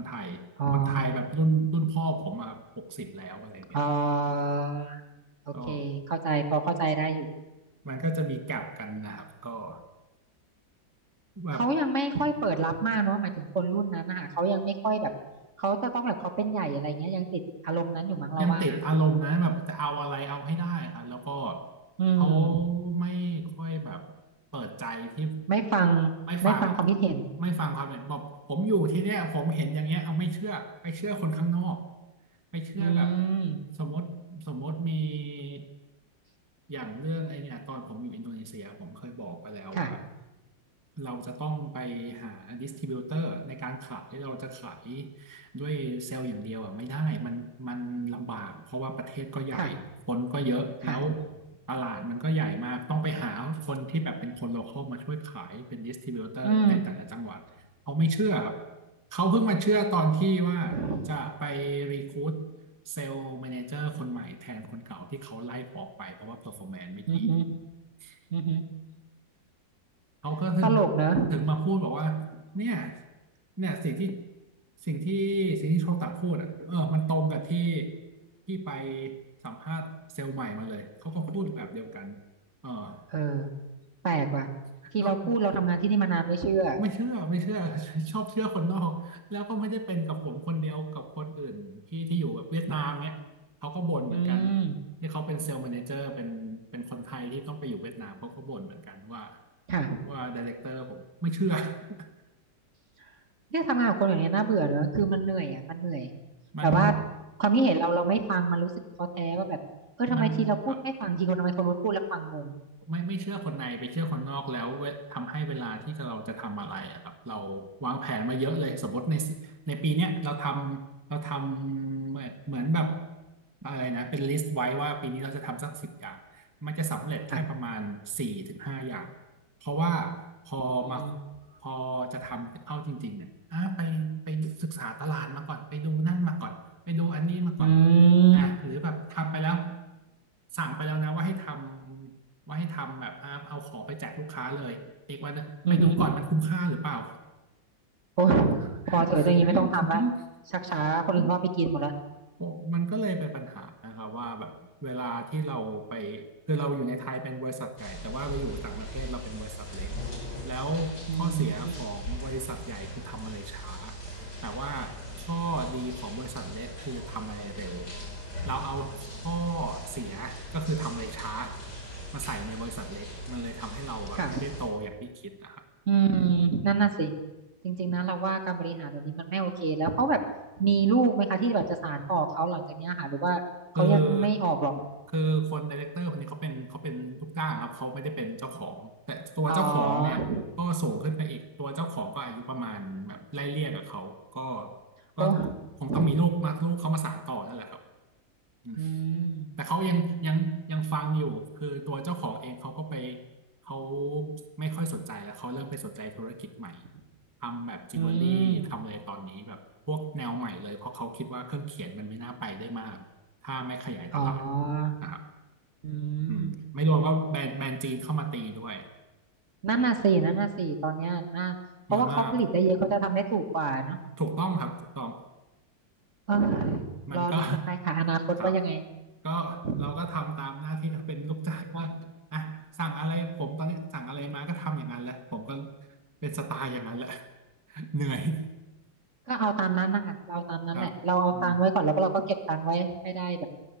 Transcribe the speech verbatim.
ไทยอ๋อคนไทยแบบรุ่นรุ่นพ่อผมมาหกสิบแล้วอะไรเงี้อ๋อยโอก็เคเข้าใจพอเข้าใจได้อยู่มันก็จะมีแกลบกันนะครับก็แบบเขายังไม่ค่อยเปิดรับมากเนาะหมายถึงคนรุ่นนั้นนะคะเขายังไม่ค่อยแบบเขาจะต้องแบบเขาเป็นใหญ่อะไรเงี้ยยังติดอารมณ์นั้นอยู่มั้งเราว่ายังติดอารมณ์นะแบบจะเอาอะไรเอาให้ได้ครับแล้วก็อืเขามไม่ค่อยแบบเปิดใจที่ไม่ฟังไม่ฟังไม่ฟังความคิดเห็นไม่ฟังความเห็นบอกผมอยู่ที่เนี้ยผมเห็นอย่างเงี้ยเอาไม่เชื่อไม่เชื่อคนข้างนอกไม่เชื่ออืแบบมสมมติสมมติมีอย่างเรื่องไอเนี่ยตอนผมอยู่อินโดนีเซียผมเคยบอกไปแล้วว่าค่ะเราจะต้องไปหาดิสติบิวเตอร์ในการขายเราจะขายด้วยเซลล์อย่างเดียวอ่ะไม่ได้มันมันลำบากเพราะว่าประเทศก็ใหญ่ค่ะคนก็เยอะแล้วค่ะตลาดมันก็ใหญ่มากต้องไปหาคนที่แบบเป็นคนโลคอลมาช่วยขายเป็นดิสติบิวเตอร์อืมในแต่ละจังหวัดเขาไม่เชื่อเขาเพิ่งมาเชื่อตอนที่ว่าจะไปรีคูดเซลล์แมเนเจอร์คนใหม่แทนคนเก่าที่เขาไล่ออกไปเพราะว่า performance ไม่ดี อืมอืมอืมเขาก็ถึตงลกเนอะถึงมาพูดบอกว่าเนี่ยเนี่ยสิ่งที่สิ่งที่สิ่งที่โชตัดพูดอ่ะเออมันตรงกับที่ที่ไปสัมภาษณ์เซลล์ใหม่มาเลยเขาก็พูดแบบเดียวกันเออเออแปลกว่ะที่เราพูดเราทำงานที่นี่มานานไม่เชื่อไม่เชื่อไม่เชื่อชอบเชื่อคนนอกแล้วก็ไม่ได้เป็นกับผมคนเดียวกับคนอื่นที่ที่อยู่แบบเวียดนามเนี่ยเขาก็บ่นเหอืมือนกันมที่เขาเป็นเซลล์แมเนเจอร์เป็นเป็นคนไทยที่ต้องไปอยู่เวียดนามเขาก็บ่นเหมือนกันว่าค่ะว่าดีเลกเตอร์ผมไม่เชื่อ เนี่ยทำงานกับคนอย่างเนี้ยน่าเบื่อเนอะคือมันเหนื่อยอ่ะมันเหนื่อยมันแบบว่าความคิดเห็นเราเราไม่ฟังมันรู้สึกท้อแท้ว่าแบบเออทำไมมันทีเราพูดไม่ฟังทีคนทำไมคนนู้นพูดแล้วฟังงงไม่ไม่เชื่อคนในไปเชื่อคนนอกแล้วเวทำให้เวลาที่เราจะทำอะไรอะครับเราวางแผนมาเยอะเลยสมมติในในปีเนี้ยเราทำเราทำเหมือนเหมือนแบบอะไรนะเป็นลิสต์ไว้ว่าปีนี้เราจะทำสักสิบอย่างมันจะสำเร็จแค่ประค่ะมาณสี่ถึงห้าอย่างเพราะว่าพออืมามพอจะทำเข้าจริงๆเนี่ยอ่ะไปไปศึกษาตลาดมาก่อนไปดูนั่นมาก่อนไปดูอันนี้มาก่ออืนอ่ะหรือมแบบทำไปแล้วสั่งไปแล้วนะว่าให้ทำว่าให้ทำแบบอ่ะเอาของไปแจกลูกค้าเลยอีกวันนะไปดูอืมก่อนมันคุ้มค่าหรือเปล่าโอ้ยพอเถอะอย่างนี้ไม่ต้องทำละชักช้าคนอื่นก็เอาไปกินหมดแล้วมันก็เลยเป็นปัญหานะครับว่าแบบเวลาที่เราไปคือเราอยู่ในไทยเป็นบริษัทใหญ่แต่ว่าเราอยู่ต่างประเทศเราเป็นบริษัทเล็กแล้วอืข้อเสียขมองบริษัทใหญ่คือทำอะไรช้าแต่ว่าข้อดีของบริษัทเล็กคือทำอะไรเร็วเราเอาข้อเสียก็คือทำอะไรช้ามาใส่ในบริษัทเล็กมันเลยทำให้เราแบบไม่ได้ค่ะโตอย่างที่คิดนะครับอืมนั่นน่ะสิจริงๆนะเราว่าการบริหารแบบนี้มันไม่โอเคแล้วเขาแบบมีลูกไหมคะที่แบบจะสานต่อเขาหลังจากเนี้ยค่ะหรือว่าเขาคือยังไม่ออกหรอกคือคนดีเลกเตอร์คนนี้เขาเป็นเขาเป็นลูกจ้างครับเขาไม่ได้เป็นเจ้าของแต่ตัวอ๋อเจ้าของเนี่ยก็สูงขึ้นไปอีกตัวเจ้าของก็อายุประมาณแบบไล่เลี่ยกับเขาก็ก็โอ้คงต้องมีลูกมาลูกเขามาสานต่อนั่นแหละครับอืม อืแต่มเขายังยังยังฟังอยู่คือตัวเจ้าของเองเขาก็ไปเขาไม่ค่อยสนใจแล้วเขาเริ่มไปสนใจธุรกิจใหม่ทำแบบจิอืวเวลรี่มทำอะไรตอนนี้แบบพวกแนวใหม่เลยเพราะเขาคิดว่าเครื่องเขียนมันไม่น่าไปได้มากถ้าไม่ขยายตอ๋อลาดนะครับอือืมมไม่รวมว่าแบรนด์แบรนด์จีนเข้ามาตีด้วยนั่นน่ะสินั่นน่ะสิตอนเนี้ยน่าเพราะว่าเขาเยอะมากผลิตได้เยอะเขาจะทำได้ถูกกว่าเนอะถูกต้องครับถูกต้องเออรอมันก็ ดูกันไปค่ะอนาค ตครับว่ายังไงก็เราก็ทำตามหน้าที่เป็นลูกจ้างว่าอ่ะสั่งอะไรผมตอนนี้สั่งอะไรมาก็ทำอย่างนั้นแหละผมก็เป็นสไตล์อย่างนั้นแหละเหนื่อยก็เอาตามนั้นนะคะเราเอาตามนั้นครับแหละเราเอาอืมตังค์ไว้ก่อนแล้วก็เราก็เก็บตังค์ไว้ไม่ได้แบบ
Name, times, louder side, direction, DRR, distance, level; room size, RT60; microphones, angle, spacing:
voice 1, 0.0-3.8 5.5-5.9 7.8-9.8 11.4-11.7 18.4-21.7 22.2-24.1 24.5-25.5 26.3-26.8 27.4-31.9 32.5-33.2 33.8-35.7 36.7-40.0 41.0-49.8 50.1-51.3 51.7-57.4 57.9-58.6 59.1-62.5 62.8-67.3 68.0-68.2 70.2-70.9 71.3-72.3 72.5-73.0 73.6-74.2 74.8-78.0 78.5-82.2 82.6-83.0 84.8-85.3 86.8-93.2 93.6-94.6 95.0-99.4 100.0-102.1 106.5-107.0 110.1-110.8 112.9-120.8 121.1-123.1 123.6-129.1 129.6-131.2 131.6-137.8 138.3-139.8 140.5-142.1 142.5-147.2 148.9-150.2 151.2-151.4 152.4-159.9 160.4-167.9 168.4-171.6 172.1-175.6 183.8-184.4 185.1-190.2 190.6-194.8 195.2-195.5 195.8-197.8 198.6-198.9 199.6-203.2 203.6-206.8 207.4-213.0 213.4-214.4 215.0-215.3 216.3-218.9 221.9-222.4 224.2-225.2 227.1-227.7 228.4-228.6 229.2-235.7 236.2-237.3 237.7-238.5 240.7-241.0 241.3-241.6, right 3 dB, 10° right, 8 dB, 1.3 m, -32 dB
voice 2, 0.6-1.1 3.7-5.0 5.5-7.3 11.5-15.1 15.6-18.8 22.0-22.5 25.5-26.1 26.4-27.3 32.8-33.6 39.7-40.0 49.5-49.7 50.9-51.0 56.4-56.8 60.7-61.1 67.1-67.5 68.3-68.6 70.6-71.3 83.1-83.5 84.0-84.5 84.9-86.8 94.1-94.8 99.7-100.0 103.5-106.1 106.6-106.9 107.4-108.7 109.0-109.6 110.0-112.6 127.3-127.4 131.0-131.1 137.6-138.5 145.6-146.1 148.2-148.6 148.9-150.0 150.5-151.9 161.1-161.7 174.2-174.4 175.9-177.1 177.6-180.2 180.6-183.4 183.8-184.7 189.5-190.4 195.2-195.5 195.9-196.1 198.8-199.5 207.9-208.7 214.1-215.0 215.8-216.6 219.6-221.6 221.9-224.0 226.3-226.8 227.1-228.8 229.6-229.9 239.3-243.5, right 5 dB, 40° right, 8 dB, 1.9 m, -26 dB
sound 1, 157.8-174.7, equal, 65° left, 8.9 m, -39 dB
23.0 x 17.0 x 8.3 m, 1.0 s
omnidirectional pair, 2.0 m